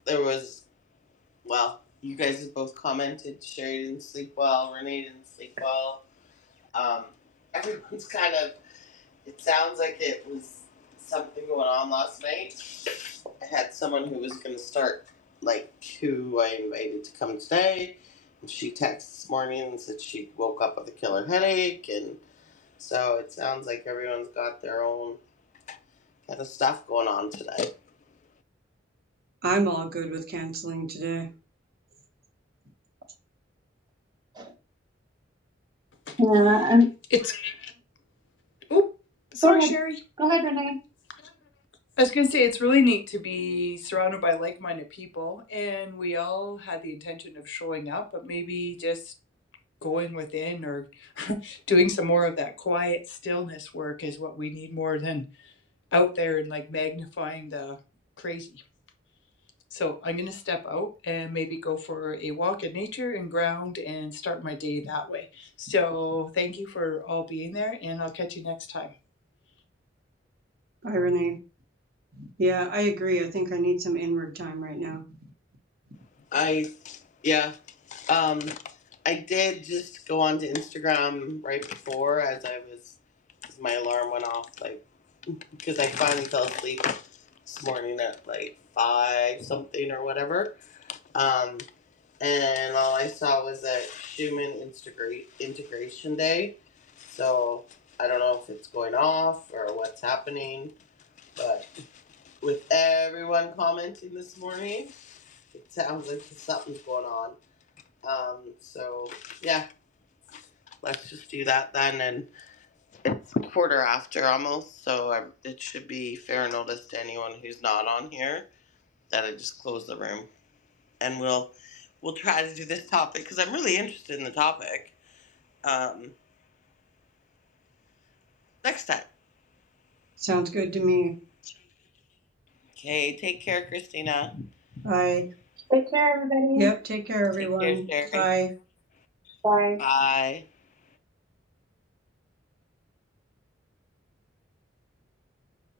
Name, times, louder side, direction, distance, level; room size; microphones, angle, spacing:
voice 1, 0.1-0.6 1.4-1.8 2.0-6.0 6.7-7.1 7.5-8.9 9.4-10.5 11.1-15.0 15.4-17.9 18.4-22.2 22.8-25.2 25.7-25.8 26.3-27.7 76.3-77.6 77.9-78.6 79.0-82.8 83.6-84.8 85.3-87.0 87.5-88.5 88.8-90.5 90.8-91.7 92.2-96.5 97.0-97.6 98.0-100.7 101.4-101.8 102.4-105.2 105.7-107.4 108.0-109.7 110.3-110.4 110.8-112.5 112.9-118.4 119.1-120.3 121.0-124.8 125.6-126.1 128.6-129.0 132.8-134.5 134.8-134.9 137.6-138.3 139.8-140.4, left 5 dB, 40° left, 0.3 m, -28 dB
voice 2, 29.4-31.3 70.8-71.4 72.2-75.0 130.2-131.2 134.8-135.3 136.6-137.8 138.1-138.5, right 2 dB, 55° right, 0.8 m, -26 dB
voice 3, 36.2-36.9 39.4-39.7 40.2-40.8 135.7-136.7 139.4-139.8, equal, 25° right, 0.6 m, -21 dB
voice 4, 37.1-37.7 38.7-38.9 39.3-39.9 41.2-41.3 42.0-49.1 49.8-55.2 55.9-57.8 58.2-58.5 59.7-68.9, left 3 dB, 70° left, 0.7 m, -28 dB
5.3 x 2.1 x 2.7 m
head